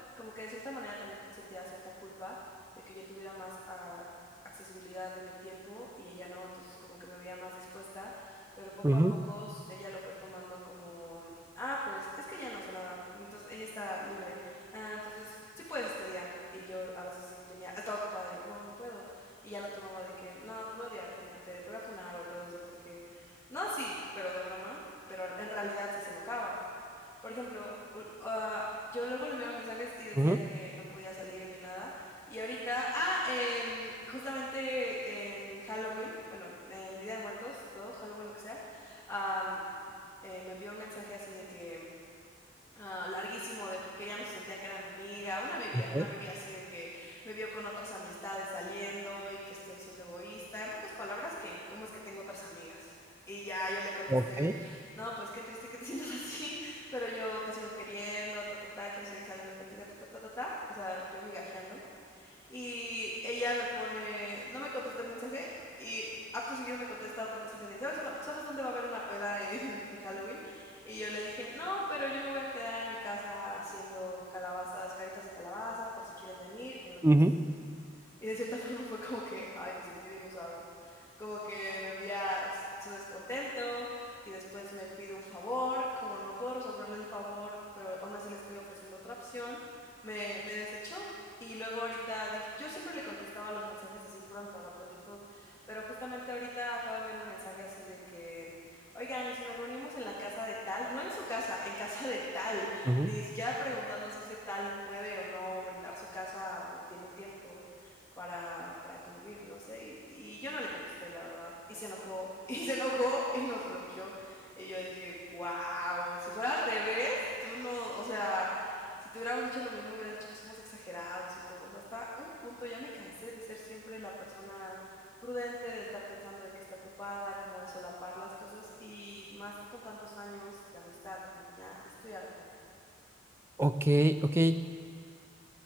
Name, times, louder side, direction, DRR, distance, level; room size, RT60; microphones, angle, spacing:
voice 1, 0.2-2.4 2.9-4.0 4.5-22.6 22.8-24.8 25.1-26.6 26.9-39.6 40.2-41.9 42.8-52.9 53.3-58.4 58.8-59.8 60.2-61.8 62.1-65.5 65.8-66.1 66.3-77.0 78.2-91.1 91.4-124.8 125.2-126.6 127.0-132.5, left 1 dB, 15° left, -6 dB, 1.9 m, -39 dB
voice 2, 8.8-9.1 30.2-30.4 45.9-46.1 54.1-54.5 77.0-77.4 102.9-103.1 133.6-134.6, right 1 dB, 15° right, 9 dB, 0.5 m, -25 dB
20.0 x 17.0 x 3.5 m, 2.4 s
head